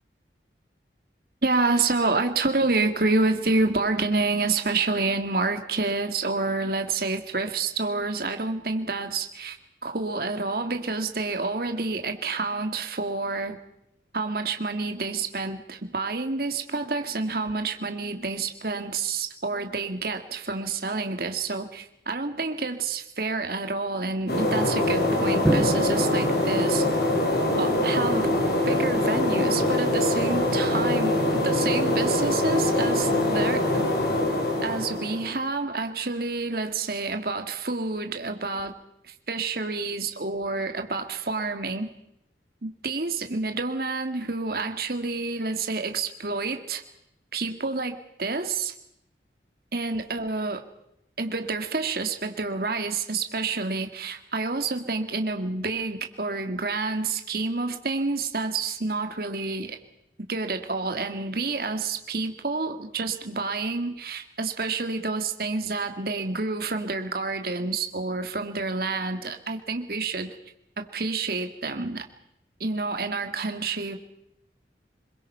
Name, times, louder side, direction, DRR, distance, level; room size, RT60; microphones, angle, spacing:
voice 1, 1.4-13.6 14.1-26.9 27.6-28.3 28.7-33.9 34.6-38.7 39.0-41.9 42.6-46.8 47.3-48.7 49.7-50.6 51.2-59.8 60.3-70.3 70.8-72.1 72.6-74.0, right 3 dB, 55° right, 6 dB, 2.0 m, -28 dB
sound 1, 24.3-35.3, left 1 dB, 60° left, 4.1 m, -24 dB
Drum, 25.4-27.6, equal, 5° left, 7.1 m, -29 dB
28.0 x 22.0 x 5.6 m, 0.80 s
head